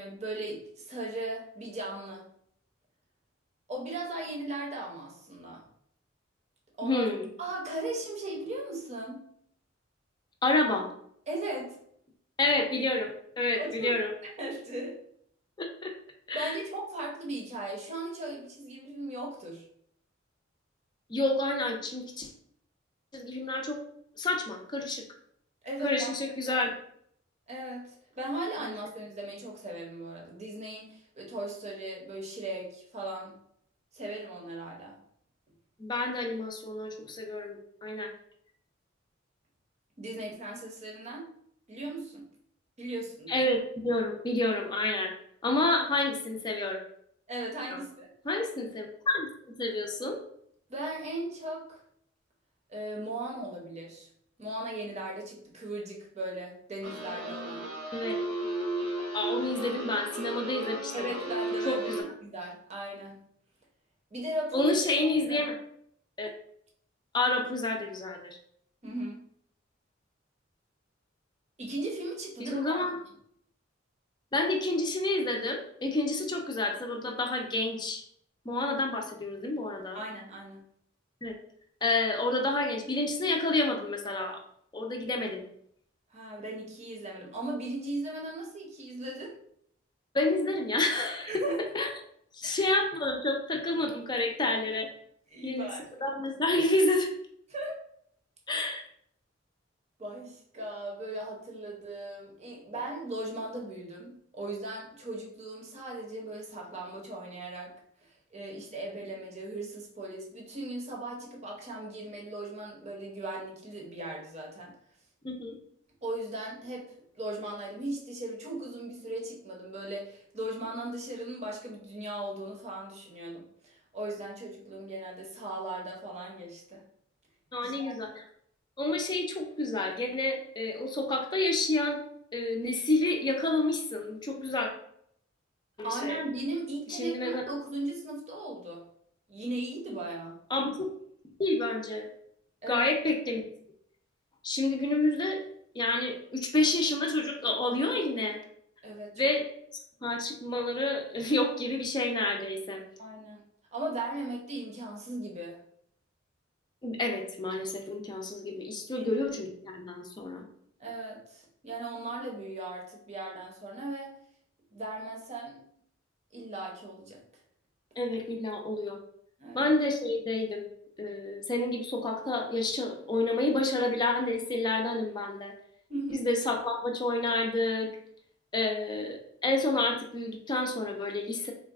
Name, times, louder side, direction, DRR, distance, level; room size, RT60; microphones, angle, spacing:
voice 1, 0.0-2.3 3.7-5.6 6.8-7.0 7.4-9.2 11.3-11.8 13.5-14.0 14.4-14.9 16.3-19.6 25.6-26.2 26.5-26.6 27.5-33.4 33.9-35.0 40.0-41.3 41.7-42.3 42.8-43.3 47.3-48.1 50.7-51.8 52.7-54.1 54.4-57.7 60.9-63.2 64.1-65.4 68.8-69.2 71.6-72.8 79.9-80.6 86.1-89.4 91.3-91.6 92.4-92.6 95.3-96.0 97.5-97.8 100.0-107.7 108.0-114.7 116.0-126.8 127.6-128.2 135.8-138.9 139.3-140.4 142.6-142.9 148.8-149.3 153.0-153.4 153.7-155.6 158.9-159.1 160.8-164.2 164.7-165.6 166.3-167.2 169.4-169.7 175.9-176.2, right 1 dB, 35° right, -1 dB, 0.9 m, -38 dB
voice 2, 6.8-7.3 10.4-10.9 12.4-13.1 13.4-14.1 15.6-15.9 16.3-16.6 21.1-22.3 23.1-23.8 24.2-25.0 25.8-26.7 35.8-38.1 43.3-45.1 45.4-46.8 47.7-47.8 48.3-50.2 57.9-58.2 59.1-61.1 61.6-62.0 64.5-65.5 66.2-66.3 67.1-68.4 72.4-73.0 74.3-78.0 78.5-80.0 81.2-81.3 81.8-84.4 84.7-85.4 90.1-91.3 91.7-91.9 92.3-94.9 95.4-95.7 96.0-97.1 98.5-98.8 115.2-115.5 127.5-128.2 128.8-132.0 132.3-134.7 135.8-136.2 137.0-137.4 140.5-140.9 141.4-142.1 142.7-143.4 144.4-145.4 145.7-148.4 149.2-149.4 150.0-152.8 156.8-160.4 168.0-169.0 169.5-170.7 171.0-175.5 176.1-177.9 178.5-181.5, left 2 dB, 25° left, 2 dB, 0.5 m, -29 dB
sound 1, 56.8-62.0, right 1 dB, 85° right, 1.4 m, -34 dB
3.9 x 2.2 x 3.4 m, 0.67 s
head